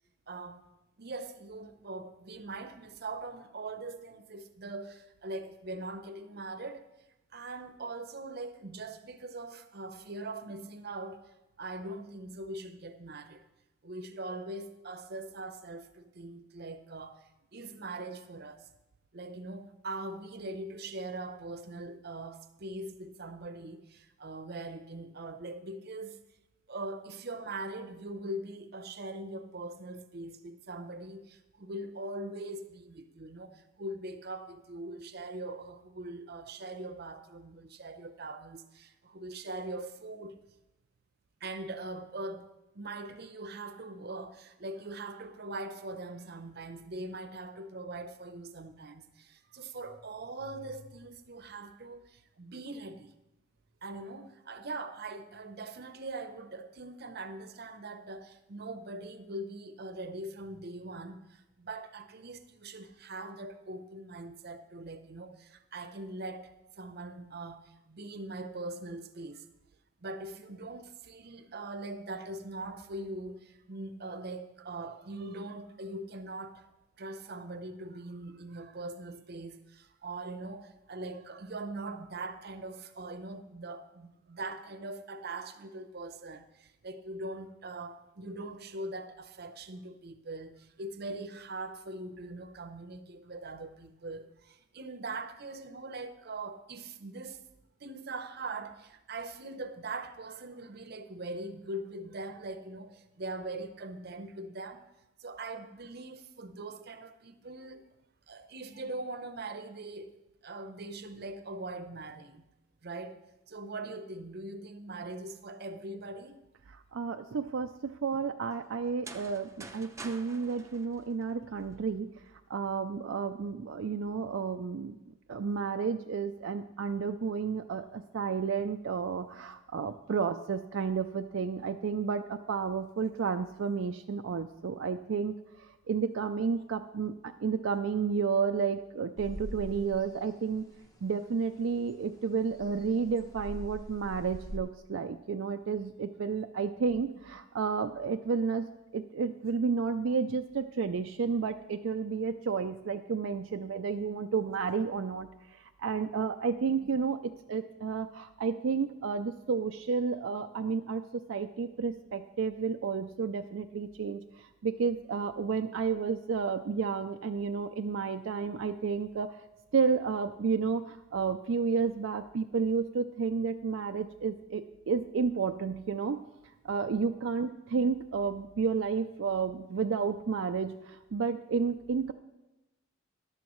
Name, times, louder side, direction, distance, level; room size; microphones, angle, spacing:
voice 1, 0.3-0.6 1.0-6.8 7.3-11.2 11.6-13.4 13.8-17.2 17.5-18.7 19.1-26.2 26.7-40.4 41.4-42.5 42.7-53.1 53.8-69.4 70.0-76.7 77.0-97.4 97.8-104.9 105.2-107.8 108.3-112.4 112.8-113.2 113.5-116.4 136.6-136.8 156.8-157.0 177.7-177.9, right 2 dB, 55° right, 0.7 m, -41 dB
voice 2, 116.7-122.1 122.5-125.0 125.3-140.6 141.0-148.6 148.9-169.4 169.7-176.2 176.6-182.1, right 5 dB, 80° right, 0.4 m, -31 dB
sound 1, 118.9-121.8, right 3 dB, 15° right, 0.6 m, -48 dB
sound 2, 139.2-144.6, equal, 15° left, 0.9 m, -45 dB
13.5 x 11.5 x 3.1 m
head